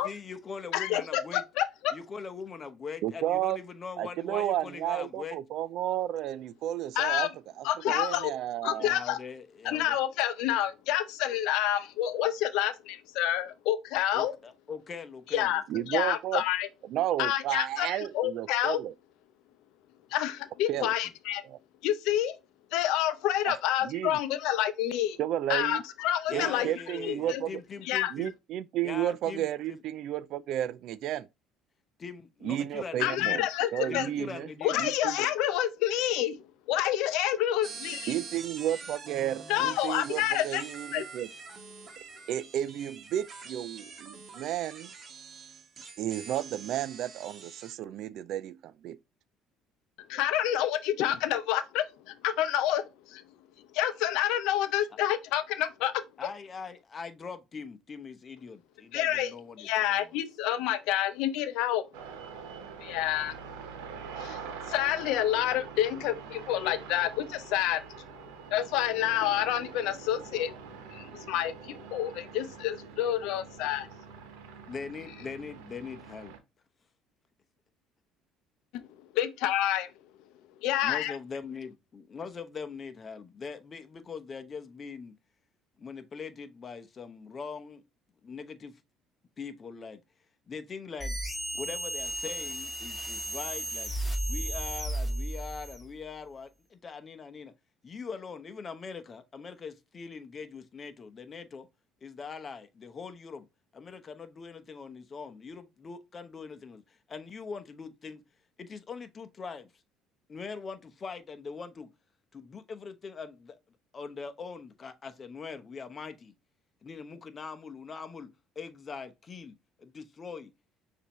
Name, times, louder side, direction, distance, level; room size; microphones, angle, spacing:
voice 1, 0.0-1.4 1.9-5.4 8.7-10.0 14.1-15.9 26.3-28.3 28.8-29.8 32.0-33.5 33.9-34.8 56.2-60.2 74.7-76.3 80.8-85.2 85.8-87.8 88.2-88.8 89.4-90.0 90.5-91.2 91.5-93.9 94.3-97.5 97.8-101.7 102.0-103.5 103.7-108.2 108.6-109.7 110.3-111.9 112.3-113.6 113.9-116.3 116.8-120.5, left 5 dB, 35° left, 0.8 m, -42 dB
voice 2, 0.7-1.9 7.0-7.3 7.6-8.3 8.6-9.2 9.6-14.3 15.3-15.6 15.9-16.7 17.2-18.8 20.1-21.4 21.8-22.4 22.7-25.2 25.5-26.7 27.0-27.4 27.8-28.1 33.0-34.1 34.6-38.1 39.5-40.6 40.9-41.1 50.1-53.2 53.7-56.0 58.9-59.3 59.6-61.9 62.8-63.3 64.2-64.4 64.7-68.0 68.5-70.6 70.9-73.9 78.7-78.9 79.1-79.9 80.6-81.2, left 12 dB, 75° left, 0.6 m, -28 dB
voice 3, 3.0-3.6 4.0-7.3 7.6-8.9 15.7-16.4 16.9-18.9 20.7-20.9 21.4-21.6 23.5-23.6 23.8-24.2 25.2-25.8 26.3-27.6 28.1-31.3 32.4-33.4 33.7-34.5 34.8-35.2 38.1-41.3 42.3-44.9 46.0-49.0, right 12 dB, 65° right, 0.4 m, -32 dB
sound 1, 37.6-47.7, right 5 dB, 40° right, 1.2 m, -46 dB
sound 2, 61.9-76.4, right 6 dB, 90° right, 0.9 m, -45 dB
sound 3, 91.0-95.9, right 1 dB, ahead, 2.2 m, -34 dB
6.5 x 2.7 x 3.0 m
supercardioid pair, 95°, 0 cm